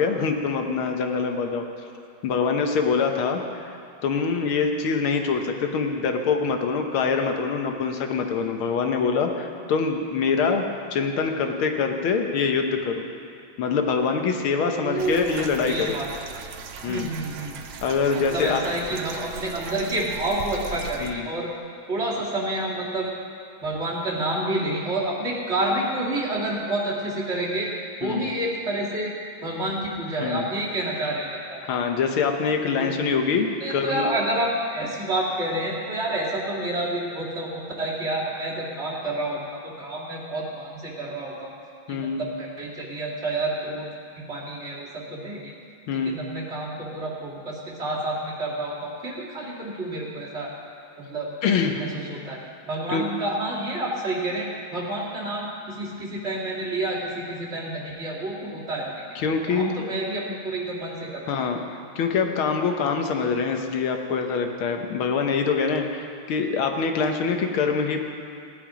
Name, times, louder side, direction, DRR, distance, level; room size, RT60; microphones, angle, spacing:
voice 1, 0.0-1.6 2.2-3.7 4.0-10.6 10.9-13.1 13.6-16.0 16.8-17.1 17.8-18.6 21.0-21.3 28.0-28.3 30.2-30.5 31.7-34.1 41.9-42.2 45.9-46.2 51.4-51.8 52.9-53.0 59.2-59.7 61.3-61.6 62.0-68.1, left 5 dB, 80° left, 4 dB, 1.9 m, -24 dB
voice 2, 14.7-16.3 16.8-17.6 18.1-21.5 21.9-23.1 23.6-27.7 28.0-29.1 29.4-31.6 32.7-33.1 33.6-41.5 41.9-43.9 44.3-45.5 45.9-50.5 51.1-51.3 51.7-52.4 52.6-58.9 59.5-61.4, right 1 dB, 30° right, -5 dB, 2.5 m, -29 dB
sound 1, 15.0-21.1, right 6 dB, 70° right, 1.4 m, -38 dB
17.0 x 11.0 x 5.0 m, 2.4 s
omnidirectional pair, 2.3 m